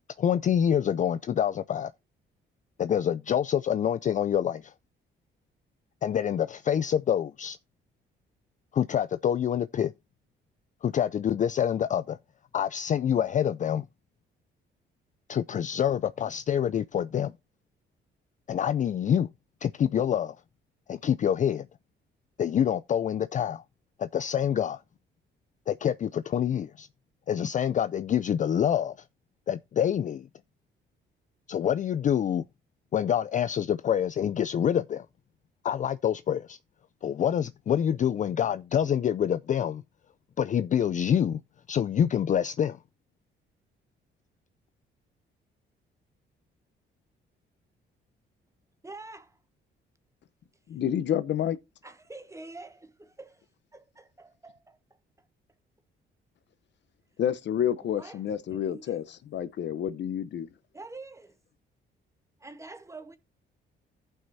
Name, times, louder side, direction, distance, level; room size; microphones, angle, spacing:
voice 1, 0.2-1.9 2.8-4.7 6.0-7.6 8.7-9.9 10.8-12.2 12.5-13.9 15.3-17.3 18.5-19.3 19.6-20.4 20.9-21.7 22.4-23.6 24.0-24.8 25.7-26.9 27.3-29.0 29.5-30.3 31.5-32.4 32.9-35.1 35.6-36.6 37.0-39.8 40.4-41.4 41.7-42.8, left 9 dB, 40° left, 0.4 m, -26 dB
voice 2, 48.8-49.4 51.8-53.4 53.7-54.8 57.8-58.2 58.5-59.1 60.7-61.4 62.4-63.2, right 3 dB, 15° right, 1.3 m, -46 dB
voice 3, 50.7-51.6 57.2-60.5, left 10 dB, 60° left, 0.8 m, -29 dB
15.5 x 5.6 x 2.7 m
cardioid pair, 90°, 20 cm